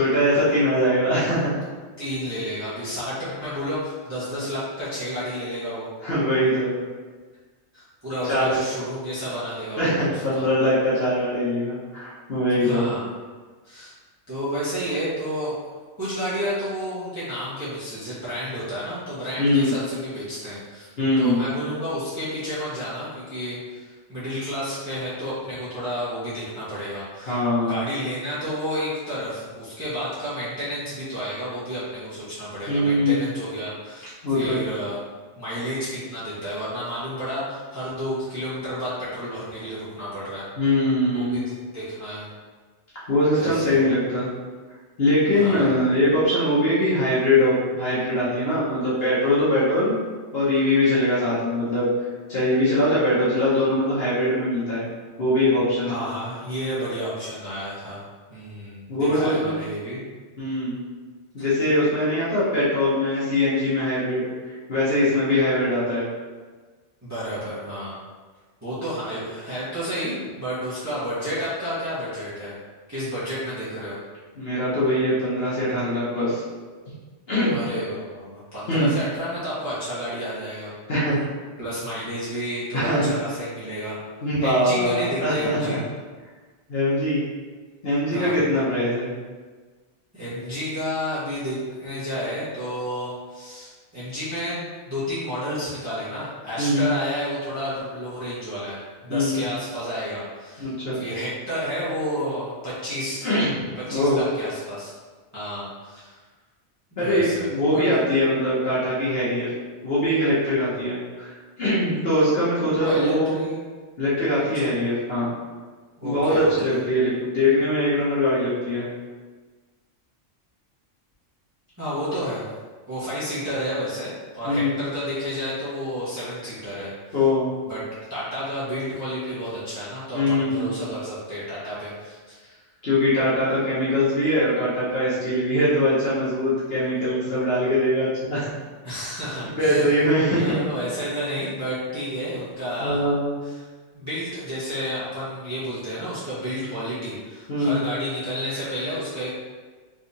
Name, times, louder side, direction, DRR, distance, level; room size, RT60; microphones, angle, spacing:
voice 1, 0.0-1.5 4.3-4.4 6.0-6.8 8.2-8.6 9.8-12.8 19.4-19.7 21.0-21.4 27.2-27.7 32.7-33.2 34.2-34.6 40.6-41.3 43.1-44.3 45.0-49.9 50.3-51.9 52.3-54.9 55.2-56.0 58.9-59.6 60.4-60.8 61.3-64.3 64.7-66.1 74.4-76.4 77.3-77.6 78.7-78.9 80.9-81.2 82.7-83.1 84.2-85.8 86.7-87.2 87.8-89.1 96.6-96.9 99.1-99.5 100.6-101.0 103.2-103.5 103.9-104.2 107.0-109.5 109.8-111.3 111.6-113.4 114.0-115.3 116.0-118.9 124.4-124.8 127.1-127.5 130.1-130.7 132.8-138.5 139.6-140.6 142.8-143.4 147.5-147.8, left 1 dB, 55° left, -9 dB, 1.2 m, -22 dB
voice 2, 2.0-5.9 7.7-10.4 12.6-13.1 13.6-13.9 14.3-15.5 16.0-20.9 21.2-35.0 35.4-40.5 41.1-42.3 43.3-43.8 45.3-45.7 55.8-58.0 58.3-60.0 61.4-61.5 67.0-68.0 68.6-72.5 72.9-74.0 77.5-80.7 81.6-84.0 84.4-85.8 88.1-88.4 90.1-103.3 103.8-104.9 105.3-106.2 106.9-107.8 112.8-113.6 114.3-114.7 116.0-116.8 121.8-122.4 122.9-126.9 127.6-127.8 128.1-132.6 138.8-140.0 140.3-143.0 143.4-143.6 143.9-149.3, equal, 15° right, -13 dB, 1.2 m, -31 dB
3.6 x 3.3 x 2.7 m, 1.4 s
omnidirectional pair, 1.2 m